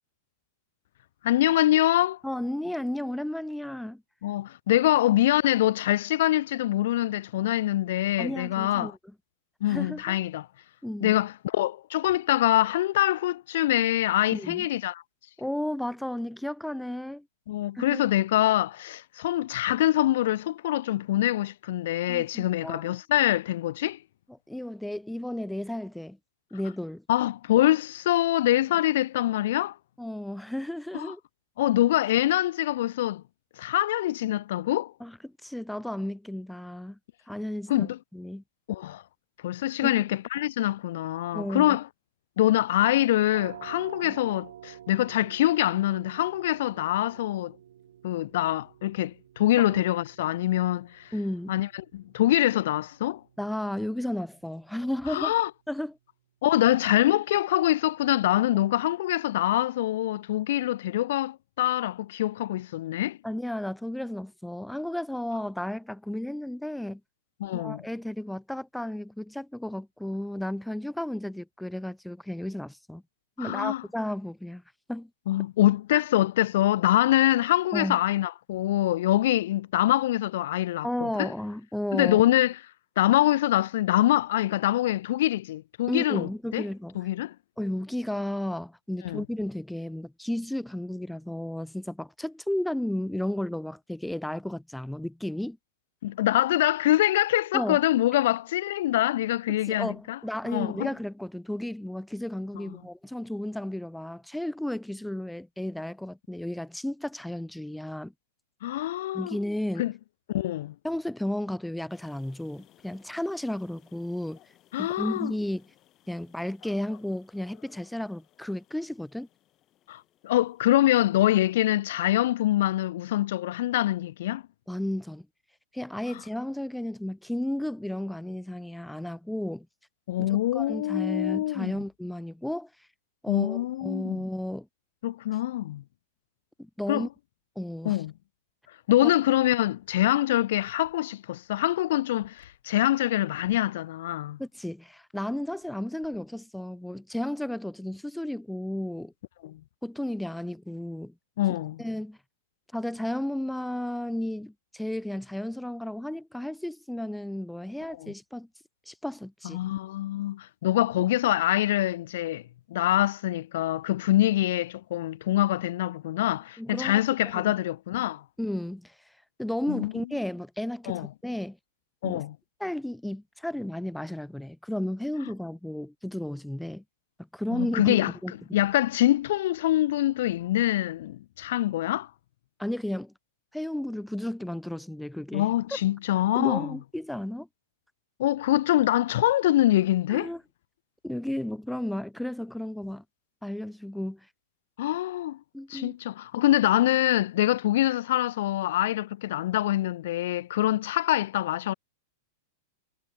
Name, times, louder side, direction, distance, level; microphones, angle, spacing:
voice 1, 1.2-2.2 4.2-8.9 9.6-10.5 11.0-15.0 17.5-24.0 27.1-29.8 30.9-31.1 31.6-33.2 33.6-34.9 37.7-38.0 38.7-39.0 39.4-41.9 42.4-47.6 48.0-51.1 51.5-51.7 51.9-53.2 55.1-55.5 56.4-63.2 67.4-67.8 73.4-73.8 75.3-81.3 81.9-82.6 83.0-86.6 87.0-87.3 89.0-89.2 96.0-100.2 100.5-100.9 108.6-109.4 109.8-109.9 110.3-110.7 114.7-115.3 119.9-124.4 130.1-131.7 133.3-134.2 135.0-135.8 136.9-137.1 137.8-138.1 138.9-144.4 149.4-149.6 151.4-151.8 158.0-158.1 159.4-162.4 162.7-168.2 169.7-169.9 170.9-171.1 172.0-172.3 177.5-178.1 178.5-182.1 185.3-186.8 188.2-190.3 194.8-195.4 195.7-201.7, left 14 dB, 65° left, 0.4 m, -24 dB
voice 2, 2.2-4.0 8.2-8.9 9.7-10.2 10.8-11.1 14.3-14.7 15.4-17.2 17.7-18.0 22.1-23.0 24.5-26.2 26.5-27.0 30.0-31.2 35.0-35.2 35.4-37.0 37.3-38.4 39.8-40.0 41.3-41.8 44.0-44.1 49.6-49.8 51.1-51.5 53.4-55.3 55.7-56.0 63.2-67.0 67.5-73.0 73.4-74.6 74.9-75.1 75.9-76.0 77.7-78.0 80.8-82.2 85.9-87.0 87.6-95.6 97.5-97.8 99.7-108.1 109.1-109.9 110.8-114.4 114.8-115.7 116.1-119.3 124.7-125.3 125.7-129.7 130.2-132.7 133.2-134.7 136.6-137.1 137.6-138.0 139.0-139.1 144.4-149.1 149.8-151.1 151.8-152.2 152.7-158.5 158.9-159.6 166.6-167.0 167.3-167.5 168.4-168.9 169.4-171.6 172.0-172.2 172.6-176.8 177.3-178.0 178.2-178.3 182.6-183.1 183.5-185.5 186.3-187.5 190.1-190.4 191.0-193.0 193.4-194.2 195.5-195.9, left 1 dB, ahead, 0.9 m, -33 dB
sound 1, 43.3-54.8, right 11 dB, 80° right, 6.4 m, -50 dB
sound 2, 111.9-121.6, left 13 dB, 30° left, 5.4 m, -61 dB
sound 3, 140.8-141.0 141.3-141.4 142.2-142.9 143.4-143.7 145.1-146.4, left 9 dB, 85° left, 7.8 m, -59 dB
hypercardioid pair, 135°, 0 cm